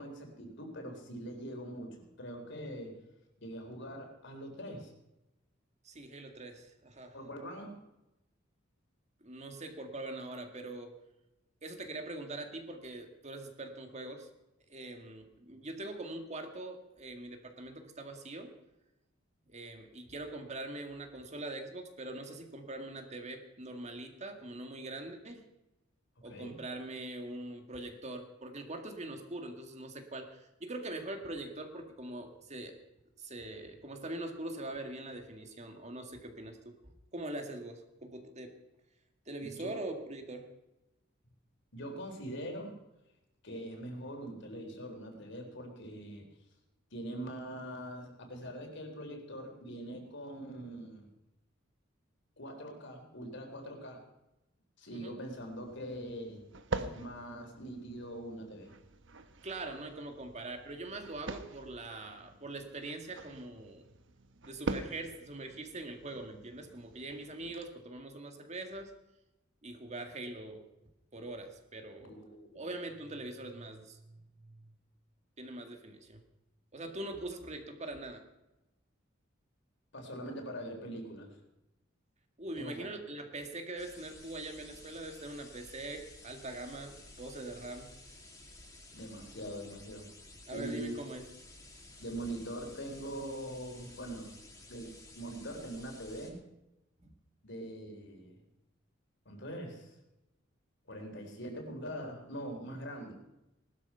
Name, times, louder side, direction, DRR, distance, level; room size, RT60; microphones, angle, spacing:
voice 1, 0.0-3.0 3.4-4.9 7.1-7.8 26.2-26.6 39.4-39.7 41.7-42.8 43.4-46.3 46.9-51.1 52.4-54.0 54.8-56.4 56.7-58.7 72.1-72.7 79.9-81.4 82.6-82.9 88.9-90.1 90.5-90.9 92.0-94.3 94.7-96.4 97.4-98.4 99.3-99.9 100.9-103.1, right 1 dB, 65° left, 3 dB, 3.9 m, -43 dB
voice 2, 5.8-7.2 9.2-10.9 11.6-14.3 14.7-18.5 19.5-25.5 26.2-32.8 33.2-36.7 37.1-38.5 39.3-40.5 54.9-55.2 59.4-63.9 64.4-68.9 69.6-70.6 71.1-72.1 72.5-74.7 75.4-76.2 76.7-78.2 82.4-87.9 90.5-91.2 97.0-97.1, right 2 dB, 35° right, 5 dB, 2.0 m, -43 dB
sound 1, 55.3-67.6, right 2 dB, 65° right, 1.1 m, -44 dB
sound 2, 83.8-96.3, left 2 dB, 15° left, 3.1 m, -54 dB
19.0 x 12.5 x 5.7 m, 0.94 s
head